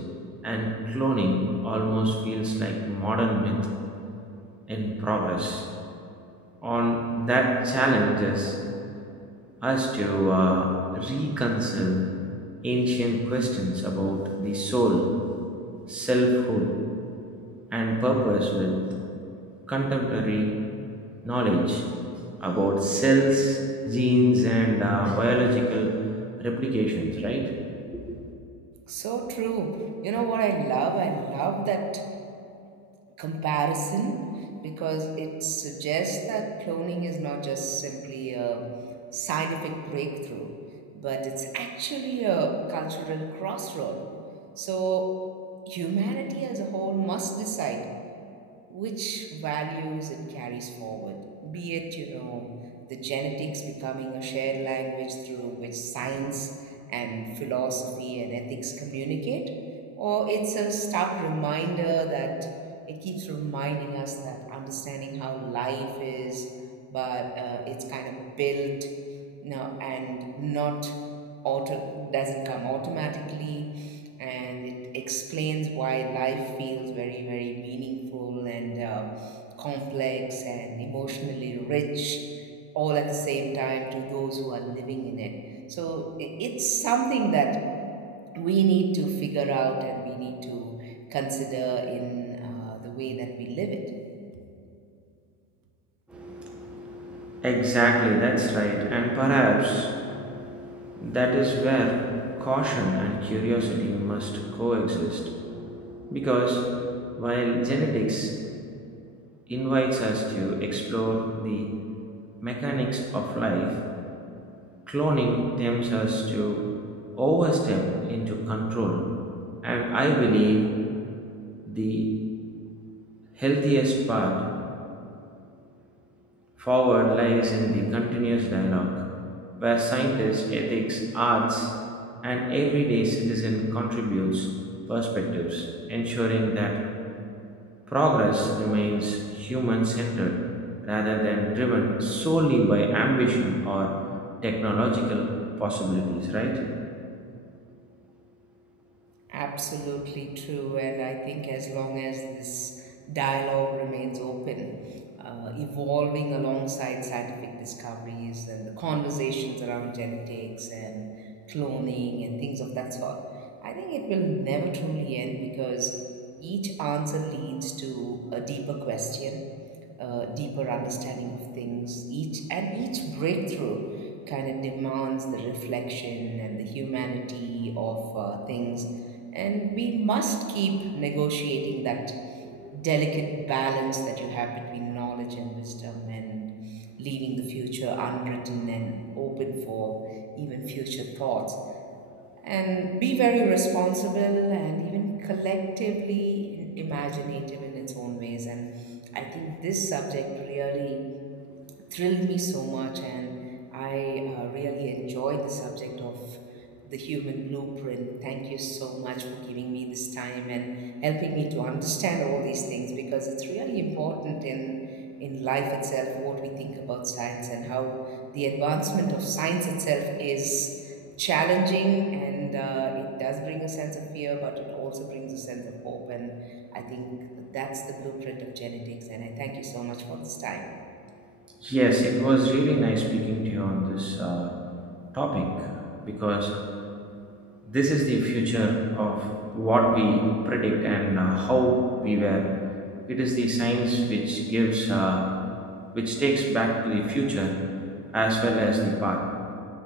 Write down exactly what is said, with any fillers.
and cloning almost feels like modern myth in progress. On that challenges us to uh, reconcile ancient questions about the soul, selfhood, and purpose with contemporary knowledge about cells, genes, and uh, biological replications, right? So true. You know what I love? I love that comparison because it suggests that cloning is not just simply a scientific breakthrough, but it's actually a cultural crossroad. So, humanity as a whole must decide which values it carries forward, be it, you know, the genetics becoming a shared language through which science and philosophy and ethics communicate, or it's a stark reminder that it keeps reminding us that understanding how life is, but uh, it's kind of built, you know, and not auto doesn't come automatically, and it explains why life feels very very meaningful and uh, complex and emotionally rich all at the same time to those who are living in it. So i- it's something that we need to figure out and we need to consider in uh, the way that we live it. Exactly, that's right. And perhaps that is where caution and curiosity must coexist. Because while genetics invites us to explore the mechanics of life, cloning tempts us to overstep into control. And I believe the healthiest path forward lies in the continuous dialogue, where scientists, ethics, arts, and everyday citizen contributes perspectives, ensuring that progress remains human centered rather than driven solely by ambition or technological possibilities, right? Absolutely true. And I think as long as this dialogue remains open, uh, evolving alongside scientific discoveries and the conversations around genetics and cloning and things of that sort, I think it will never truly end because each answer leads to a deeper question, a deeper understanding of things. Each and each breakthrough kind of demands the reflection and the humanity of uh, things, and we must keep negotiating that delicate balance that you have between knowledge and wisdom and leaving the future unwritten and open for even future thoughts, and be very responsible and even collectively imaginative in its own ways. And I think this subject really thrilled me so much, and I uh, really enjoyed the subject of the human blueprint. Thank you so much for giving me this time and helping me to understand all these things because it's really important in in life itself what we think about science and how the advancement of science itself is challenging, and uh, it does bring a sense of fear but it also brings a sense of hope, and I think that's the blueprint of genetics, and I thank you so much for this time. Yes, it was really nice speaking to you on this uh, topic because this is the future of what we predict and uh, how we were. It is the science which gives, uh, which takes back to the future as well as the past.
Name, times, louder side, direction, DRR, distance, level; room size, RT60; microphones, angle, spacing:
voice 1, 0.4-3.5 4.7-5.6 6.6-8.6 9.6-12.0 12.6-15.1 15.9-16.7 17.7-18.8 19.7-20.5 21.2-21.8 22.4-23.6 23.9-25.9 26.4-27.4 96.1-108.6 109.5-111.7 112.4-113.8 114.9-116.6 117.1-119.0 119.6-120.7 121.7-122.0 123.4-124.5 126.6-128.9 129.6-131.7 132.2-134.5 134.9-136.8 137.9-140.3 140.8-143.9 144.4-145.3 145.6-146.6 182.4-182.5 231.6-234.5 235.1-235.7 236.0-236.5 237.7-242.5 243.1-245.3 245.9-247.5 248.1-249.2, right 1 dB, ahead, -1 dB, 0.8 m, -25 dB
voice 2, 28.9-32.0 33.2-38.7 39.1-40.5 40.9-44.0 44.6-45.1 45.7-47.9 48.7-52.5 52.9-59.5 60.0-62.3 62.9-66.5 66.9-68.9 69.4-71.0 71.4-82.3 82.7-87.6 88.3-93.8 149.3-163.2 163.6-166.0 166.4-169.4 170.0-178.9 179.3-182.4 182.7-191.6 192.4-201.0 201.9-206.4 206.8-226.4 226.7-230.7, right 5 dB, 45° right, 6 dB, 1.0 m, -30 dB
6.4 x 6.4 x 6.2 m, 2.6 s
supercardioid pair, 115°, 47 cm